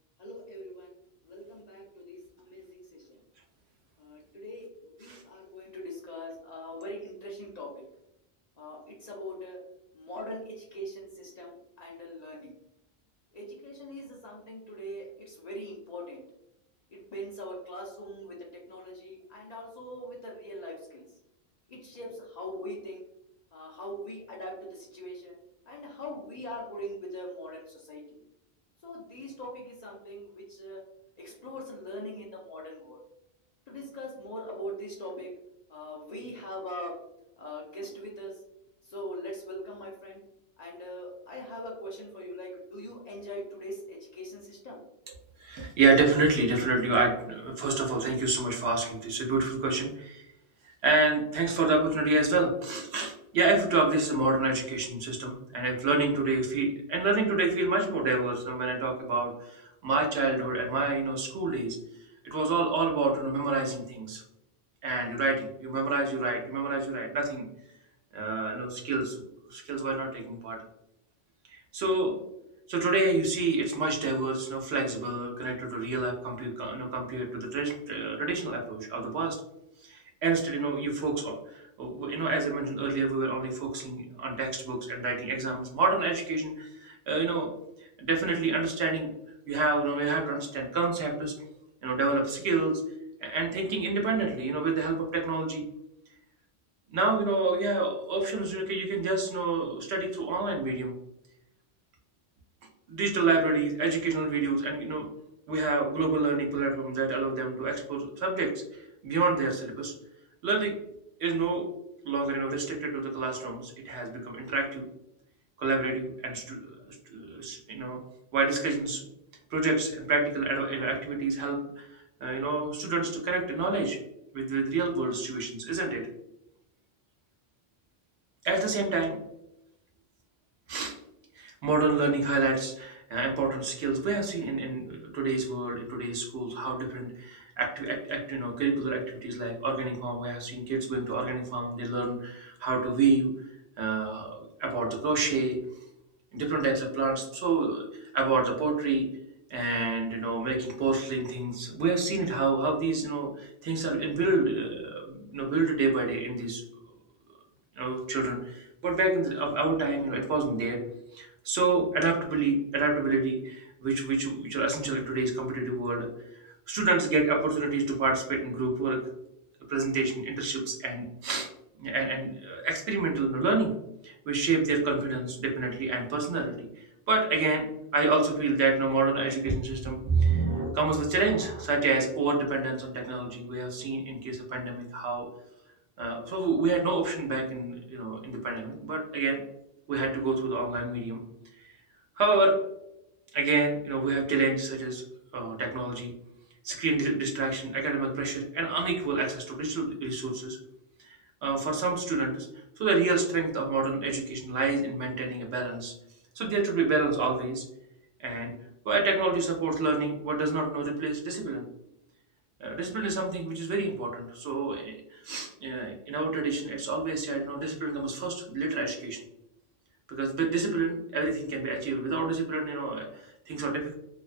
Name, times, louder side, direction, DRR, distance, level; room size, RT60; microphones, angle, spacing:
voice 1, 0.2-0.9 1.2-3.2 4.0-7.8 8.6-9.6 9.9-12.6 13.3-16.3 16.9-18.4 18.7-21.1 21.7-23.0 23.5-25.4 25.7-28.2 28.8-30.8 31.2-33.0 33.7-35.3 35.7-36.9 37.4-38.4 38.8-40.2 40.6-44.8, equal, 50° left, -2 dB, 0.5 m, -41 dB
voice 2, 45.4-50.3 50.8-61.8 62.2-64.2 64.8-67.4 68.1-69.2 69.5-70.6 71.5-72.2 72.7-79.4 79.8-87.5 88.0-89.1 89.5-91.3 91.8-92.8 93.2-95.6 96.9-100.9 102.9-105.1 105.5-109.9 110.4-110.8 111.2-111.7 112.0-114.9 115.6-118.0 118.3-119.0 119.5-121.9 122.2-124.0 124.3-126.1 128.4-129.2 130.7-130.9 131.4-143.3 143.8-145.6 146.3-149.1 149.5-156.6 157.8-160.8 161.1-166.1 166.4-169.0 169.7-171.5 171.8-173.7 174.0-177.7 177.9-180.5 180.7-185.3 186.0-189.4 189.9-191.2 191.6-191.7 192.2-192.6 193.3-195.0 195.3-196.1 196.6-200.6 201.1-201.2 201.4-202.5 202.8-205.9 206.4-207.7 208.2-208.5 208.8-211.6 212.6-219.2 220.1-223.9, right 3 dB, 85° right, 1 dB, 0.9 m, -28 dB
sound 1, 179.5-181.9 182.6-182.7 183.3-183.4, right 5 dB, 35° right, 0.5 m, -28 dB
2.4 x 2.1 x 2.4 m, 0.82 s
omnidirectional pair, 1.1 m